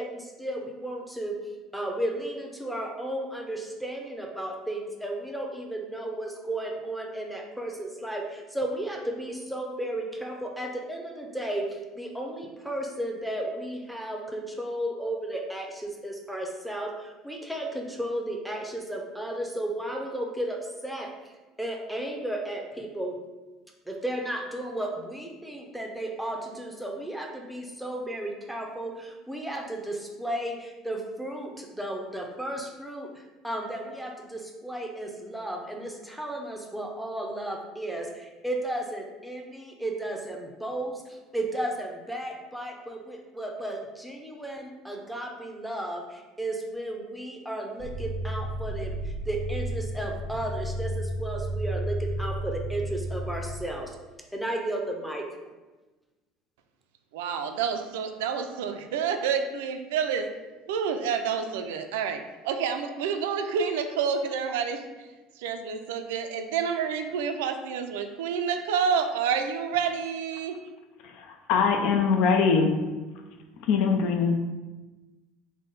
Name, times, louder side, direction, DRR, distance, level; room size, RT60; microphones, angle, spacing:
voice 1, 0.0-1.4 1.7-21.1 21.6-23.2 23.9-54.0 54.3-55.3, right 1 dB, ahead, 1 dB, 0.6 m, -34 dB
sound 1, 47.8-53.6, right 1 dB, 45° left, 0.9 m, -32 dB
voice 2, 57.1-60.3 60.7-65.1 65.4-70.6, right 6 dB, 90° right, 7 dB, 0.3 m, -29 dB
voice 3, 71.0-72.8 73.5-74.4, left 5 dB, 70° left, 5 dB, 0.4 m, -23 dB
3.6 x 2.1 x 3.9 m, 1.2 s
supercardioid pair, 95°, 0 cm